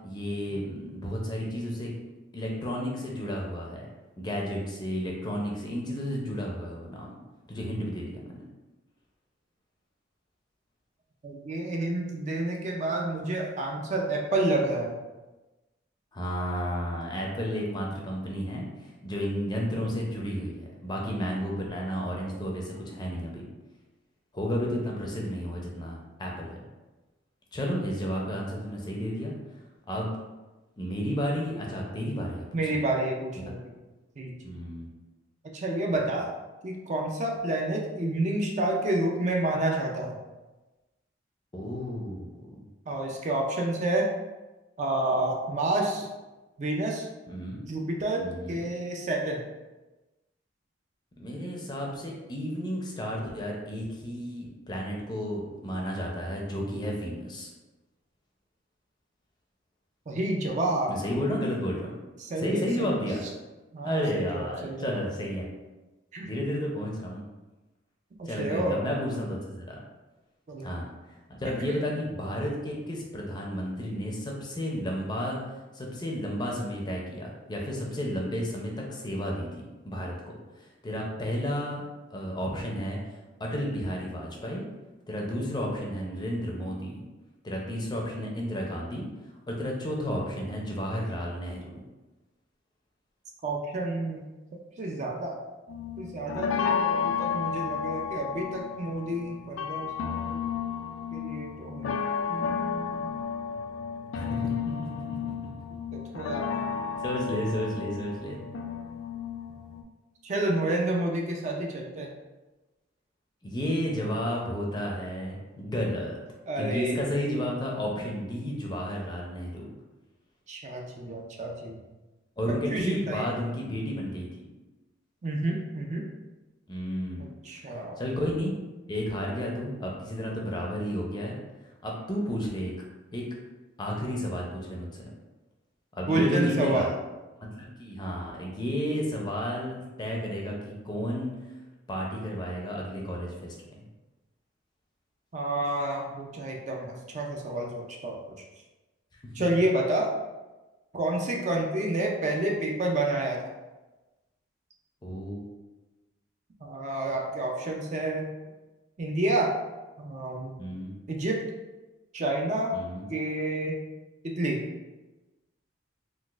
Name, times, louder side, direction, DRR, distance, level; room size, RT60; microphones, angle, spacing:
voice 1, 0.0-1.9 2.3-3.9 4.2-7.1 7.5-8.4 16.1-23.4 24.3-26.6 27.5-29.3 29.9-30.2 30.8-32.8 34.4-34.9 41.5-42.3 47.3-47.6 48.2-48.6 51.2-57.5 60.9-62.0 62.4-63.3 63.8-65.4 66.2-67.2 68.3-69.8 70.6-75.4 75.7-81.9 82.1-83.0 83.4-84.6 85.1-87.0 87.4-89.1 89.5-91.8 104.1-104.5 104.8-105.3 106.6-106.7 107.0-108.4 113.4-116.2 116.6-119.7 122.4-124.4 126.7-127.3 127.7-128.5 128.9-131.4 131.8-132.8 133.1-133.3 133.8-135.1 136.0-136.9 137.4-141.3 141.9-143.9 149.1-149.2 155.0-155.5 160.6-160.9 162.7-163.0, equal, 20° left, -1 dB, 0.5 m, -32 dB
voice 2, 11.2-15.0 32.5-33.6 34.2-34.3 35.5-36.3 36.6-40.2 42.9-44.1 44.8-46.1 46.6-47.1 47.7-48.2 48.5-49.4 60.1-60.9 62.2-63.0 63.7-65.0 66.1-66.3 68.2-68.8 70.5-70.7 93.4-94.2 94.8-95.4 96.0-100.4 101.1-102.0 102.3-103.2 105.9-106.6 110.2-112.1 116.5-117.0 120.5-121.8 122.5-123.3 125.2-126.1 127.4-128.0 136.1-136.9 145.3-148.2 149.3-150.1 150.9-153.4 156.6-158.3 159.0-159.5 160.0-160.5 161.1-161.4 162.1-162.7 163.1-163.8 164.2-164.6, right 1 dB, 40° right, 0 dB, 0.4 m, -29 dB
sound 1, 95.7-109.8, left 6 dB, 85° left, 0.3 m, -32 dB
3.9 x 2.4 x 2.4 m, 1.1 s
head